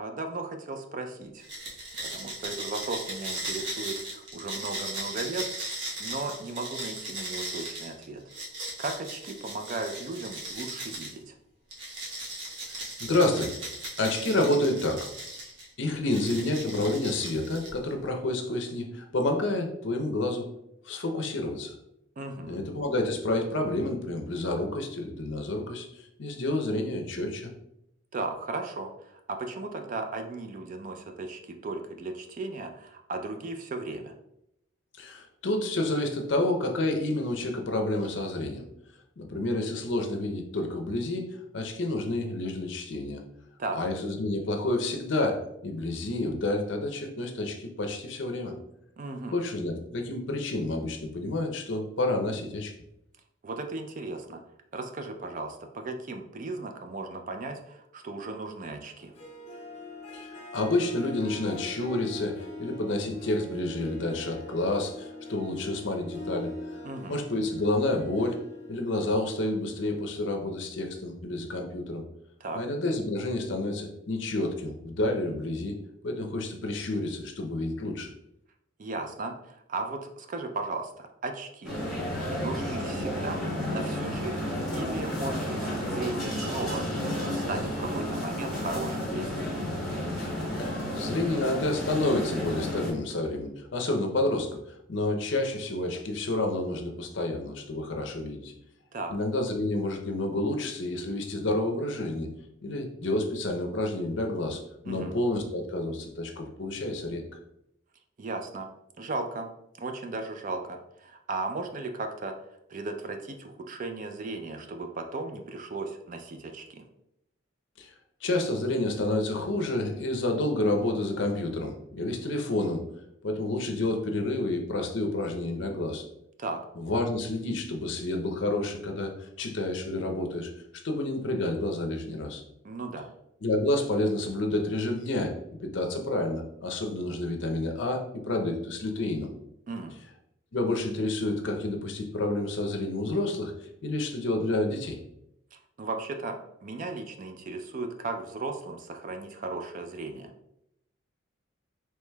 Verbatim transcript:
Давно хотел спросить, потому что этот вопрос меня интересует уже много-много лет, но не могу найти на него точный ответ. Как очки помогают людям лучше видеть? Здравствуй. Очки работают так. Их линзы меняют направление света, который проходит сквозь них, помогает твоему глазу сфокусироваться. Угу. Это помогает исправить проблемы, например, близорукость или дальнозоркость, и сделать зрение четче. Так, хорошо. А почему тогда одни люди носят очки только для чтения, а другие все время? Тут все зависит от того, какая именно у человека проблема со зрением. Например, если сложно видеть только вблизи, очки нужны лишь для чтения. Так. А если зрение плохое всегда, и вблизи, и вдаль, тогда человек носит очки почти все время. Угу. Хочешь узнать, по каким причинам обычно понимают, что пора носить очки? Вот это интересно. Расскажи, пожалуйста, по каким признакам можно понять, что уже нужны очки? Обычно люди начинают щуриться или подносить текст ближе или дальше от глаз, чтобы лучше смотреть детали. Угу. Может появиться головная боль, или глаза устают быстрее после работы с текстом или с компьютером. Так. А иногда изображение становится нечетким, вдали или вблизи, поэтому хочется прищуриться, чтобы видеть лучше. Ясно. А вот скажи, пожалуйста, очки нужны всегда на всю жизнь? Или, может быть, зрение снова станет в какой-то момент хорошим действием? Зрение иногда становится более стабильным со временем, особенно у подростков. Но чаще всего очки все равно нужны постоянно, чтобы хорошо видеть. Так. Иногда зрение может немного улучшиться, если вести здоровый образ жизни или делать специальные упражнения для глаз, но mm-hmm. полностью отказываться от очков получается редко. Ясно. Жалко. Очень даже жалко. А можно ли как-то предотвратить ухудшение зрения, чтобы потом не пришлось носить очки? Часто зрение становится хуже из-за долгой работы за компьютером или с телефоном, поэтому лучше делать перерывы и простые упражнения для глаз. Так. Важно следить, чтобы свет был хороший, когда читаешь или работаешь, чтобы не напрягать глаза лишний раз. Ну да. Для глаз полезно соблюдать режим дня и питаться правильно. Особенно нужны витамины А и продукты с лютеином. Mm. Тебя больше интересует, как не допустить проблем со зрением у взрослых или что делать для детей? Ну, вообще-то, меня лично интересует, как взрослым сохранить хорошее зрение.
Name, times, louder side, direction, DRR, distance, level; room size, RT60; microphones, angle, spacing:
voice 1, 0.0-1.5 2.1-5.4 5.7-8.2 8.8-11.3 22.2-22.6 28.1-34.1 43.6-43.8 49.0-49.3 53.4-54.4 54.7-59.1 66.8-67.2 72.4-72.6 78.8-81.8 82.4-89.5 98.9-99.1 104.9-105.1 108.2-108.7 109.0-109.5 109.8-112.3 112.7-116.8 126.4-126.6 132.6-133.1 139.7-140.0 145.5-150.3, right 3 dB, 40° right, 5 dB, 0.4 m, -36 dB
sound 1, 1.4-11.2 11.7-15.7 16.1-17.9, right 1 dB, 65° right, 1.0 m, -37 dB
voice 2, 13.0-13.6 14.0-15.1 15.8-20.5 20.8-21.7 22.4-27.5 35.0-38.6 39.2-41.3 41.5-43.2 43.7-48.5 49.3-52.7 60.1-66.5 67.1-68.4 68.7-72.0 72.5-75.8 76.0-78.1 90.6-94.6 94.9-98.5 99.1-102.3 102.6-107.2 117.8-117.9 118.2-122.9 123.2-126.0 126.8-130.5 130.8-132.4 133.4-135.3 135.6-139.3 140.5-143.5 143.8-145.0, left 2 dB, 65° left, 4 dB, 0.6 m, -29 dB
Harp, 59.0-70.2, left 2 dB, 30° left, 0.8 m, -42 dB
sound 2, 81.6-92.9, left 1 dB, ahead, 1.5 m, -32 dB
4.8 x 3.1 x 2.2 m, 0.81 s
head